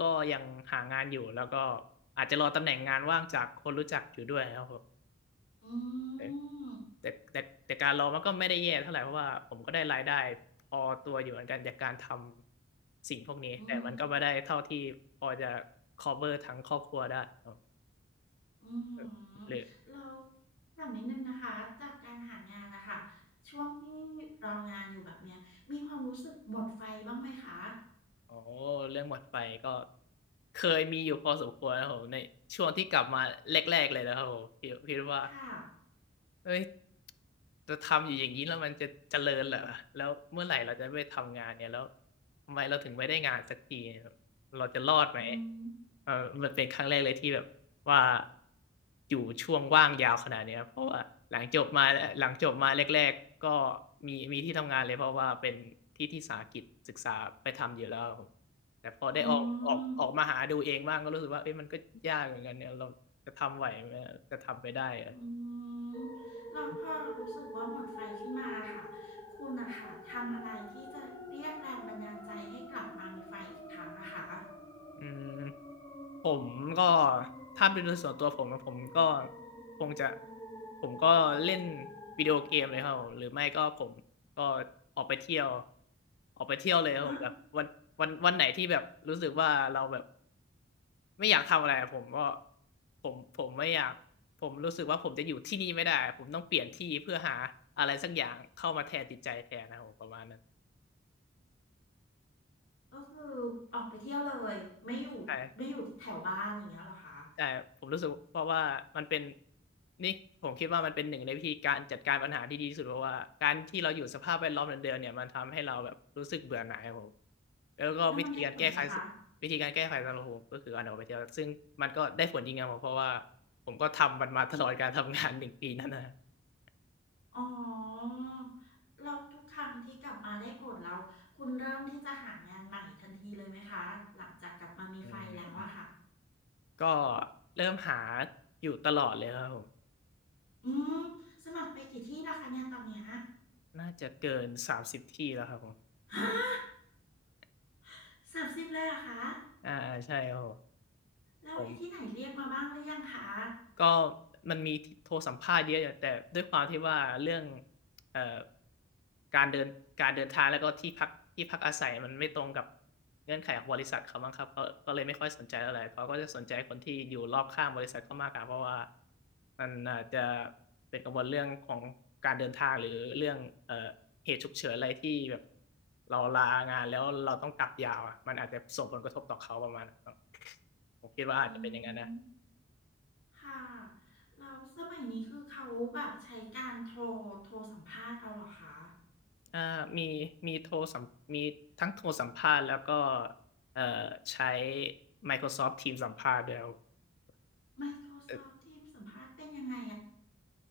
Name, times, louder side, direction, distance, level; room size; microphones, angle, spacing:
voice 1, 0.0-1.8 2.2-4.8 6.2-6.3 7.0-10.4 10.7-12.3 13.0-14.9 15.2-15.6 16.0-17.5 19.0-19.1 19.5-19.7 28.3-29.9 30.5-35.3 36.4-36.7 37.7-41.9 42.5-43.4 43.7-44.0 44.5-45.4 46.1-47.4 47.9-48.3 49.1-51.0 51.3-55.7 56.0-56.4 57.0-58.3 58.8-62.9 63.4-65.1 75.0-75.5 76.2-77.3 77.6-79.3 79.8-80.2 80.8-81.9 82.2-84.0 84.4-84.7 85.0-85.6 86.4-87.7 88.0-90.0 91.2-92.4 93.0-94.0 94.4-97.5 97.8-100.4 105.3-105.5 107.4-109.3 110.0-117.1 117.8-118.9 119.4-123.2 123.7-126.1 135.0-135.7 136.8-137.3 137.6-138.3 138.6-139.7 143.7-145.7 149.6-150.6 151.6-151.8 153.8-154.2 154.4-154.8 155.1-157.6 158.1-158.5 159.3-159.7 160.0-161.1 161.4-162.7 163.3-168.9 169.6-170.5 170.9-171.9 172.2-173.9 174.3-175.4 176.1-180.1 180.4-180.5 181.2-182.1 189.5-193.3 193.8-194.9 195.2-196.8 198.3-198.4, left 8 dB, 60° left, 0.3 m, -33 dB
voice 2, 5.6-6.8 13.6-13.9 18.6-20.2 20.8-27.7 35.2-35.6 45.2-45.7 59.1-60.0 65.1-74.4 87.0-87.2 102.9-105.3 105.6-107.3 118.1-119.1 120.1-120.2 127.3-135.9 140.6-143.2 146.1-146.6 147.8-149.4 151.4-153.5 181.4-182.2 183.3-188.9 197.8-199.9, equal, 80° left, 3.9 m, -41 dB
sound 1, 65.9-83.1, left 1 dB, 20° left, 1.0 m, -47 dB
8.7 x 8.0 x 3.1 m
head